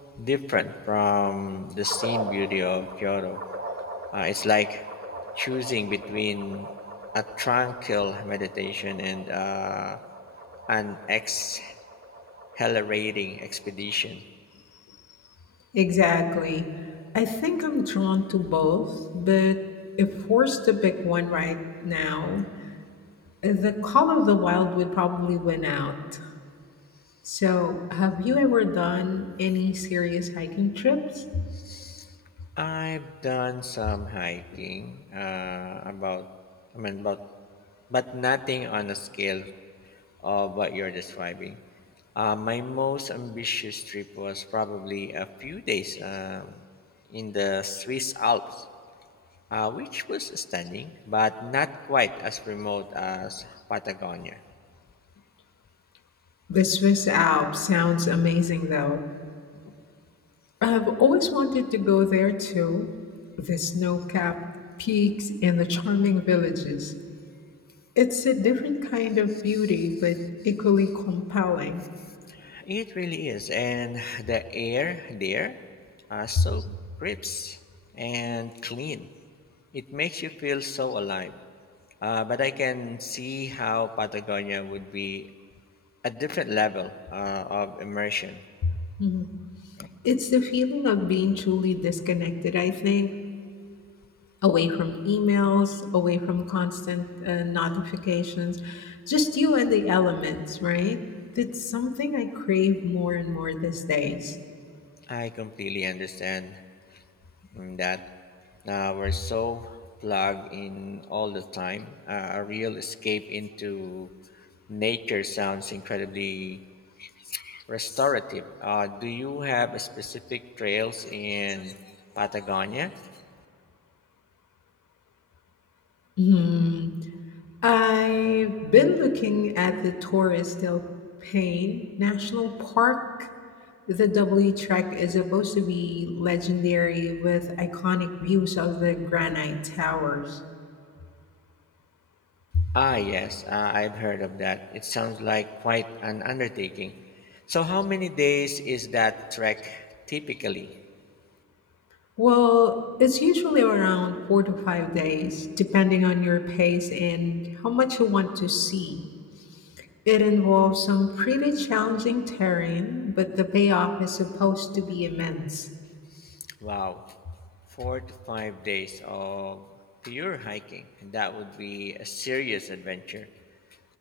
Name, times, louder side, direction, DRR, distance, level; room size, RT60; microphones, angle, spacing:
voice 1, 0.2-3.4 4.1-4.9 5.3-6.7 7.1-10.0 10.7-11.8 12.6-14.2 27.4-27.5 31.5-32.1 32.6-36.2 36.7-37.2 37.9-39.5 40.2-41.6 42.1-46.6 47.1-48.7 49.5-54.4 69.3-69.8 70.1-70.3 70.8-70.9 72.3-75.6 76.1-76.6 77.0-77.6 77.9-79.1 79.7-81.3 82.0-85.3 86.0-88.4 89.8-89.9 105.1-106.6 106.9-107.0 107.5-108.0 108.6-114.1 114.7-116.6 117.0-122.9 142.7-146.9 147.2-150.7 166.1-167.0 167.8-169.6 170.0-173.3, left 5 dB, 30° left, 11 dB, 0.9 m, -29 dB
sound 1, 1.8-14.1, right 1 dB, 40° right, 2.8 m, -38 dB
voice 2, 15.7-16.7 17.1-19.6 20.0-22.7 23.4-25.9 26.2-26.3 27.2-31.2 56.5-59.0 60.6-62.9 63.4-64.3 64.8-66.9 68.0-70.2 70.4-71.8 89.0-89.3 90.0-93.1 94.4-101.0 101.3-104.4 126.2-127.0 127.6-130.8 131.2-133.0 133.9-140.4 152.2-159.0 159.8-165.7, left 7 dB, 70° left, 9 dB, 1.6 m, -24 dB
23.0 x 19.0 x 9.0 m, 2.4 s
cardioid pair, 115°, 32 cm